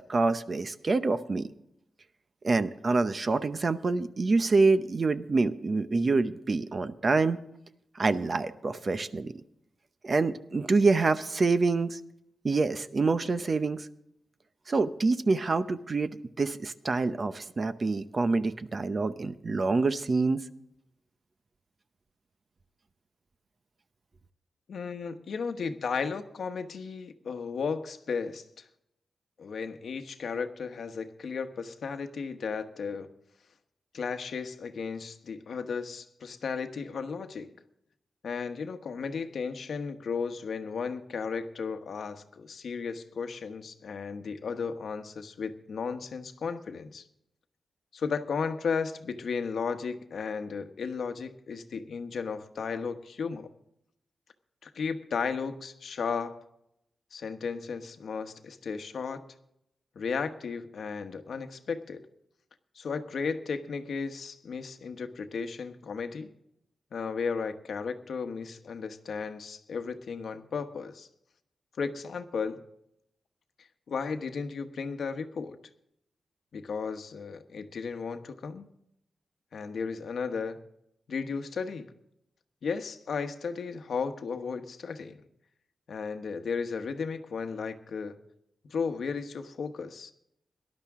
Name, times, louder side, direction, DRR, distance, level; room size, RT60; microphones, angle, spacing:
voice 1, 0.1-1.5 2.4-7.4 7.9-9.3 10.0-12.0 12.4-13.9 14.7-20.4, right 3 dB, 35° right, 11 dB, 0.7 m, -26 dB
voice 2, 24.7-28.6 29.4-33.1 33.9-37.5 38.2-47.0 47.9-53.5 54.6-56.4 57.1-59.2 59.9-62.0 62.7-66.3 66.9-71.1 71.8-72.6 73.9-75.6 76.5-78.7 79.5-80.6 81.1-81.9 82.6-85.2 85.9-88.2 88.7-90.1, left 5 dB, 65° left, 8 dB, 1.1 m, -34 dB
18.5 x 11.5 x 3.6 m, 0.79 s
wide cardioid pair, 130°, 0 cm